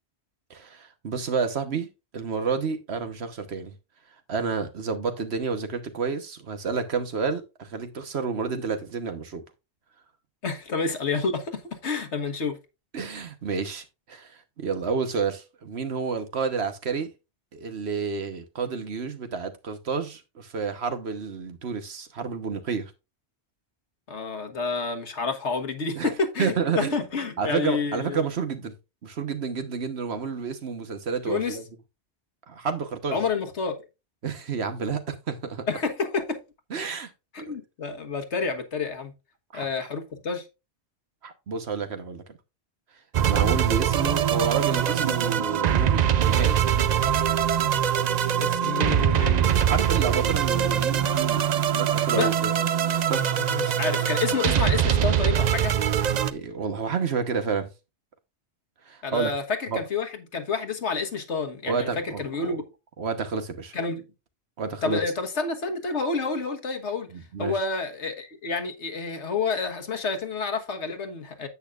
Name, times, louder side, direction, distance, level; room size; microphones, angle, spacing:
voice 1, 0.5-1.9 2.1-3.7 4.3-9.4 12.9-17.1 17.5-22.9 26.0-26.1 26.4-27.0 27.4-28.7 29.0-31.6 32.5-33.2 34.2-35.7 36.7-37.1 39.5-39.9 41.2-42.2 43.3-46.6 48.6-48.7 49.6-52.5 53.1-53.3 53.7-53.8 56.3-57.7 58.9-59.3 59.7-59.8 61.7-62.6 63.0-63.8 64.6-65.0 67.1-67.5, right 5 dB, 70° right, 1.4 m, -30 dB
voice 2, 10.4-12.6 24.1-28.3 31.3-31.6 33.1-33.8 35.7-36.4 37.3-39.1 39.5-40.5 48.4-49.5 52.0-52.3 52.9-53.1 53.4-55.8 59.0-62.6 63.7-64.1 64.8-67.1 67.4-71.5, left 4 dB, 85° left, 1.7 m, -29 dB
sound 1, 43.1-56.3, right 9 dB, 50° right, 0.5 m, -23 dB
9.7 x 8.3 x 2.4 m
omnidirectional pair, 1.1 m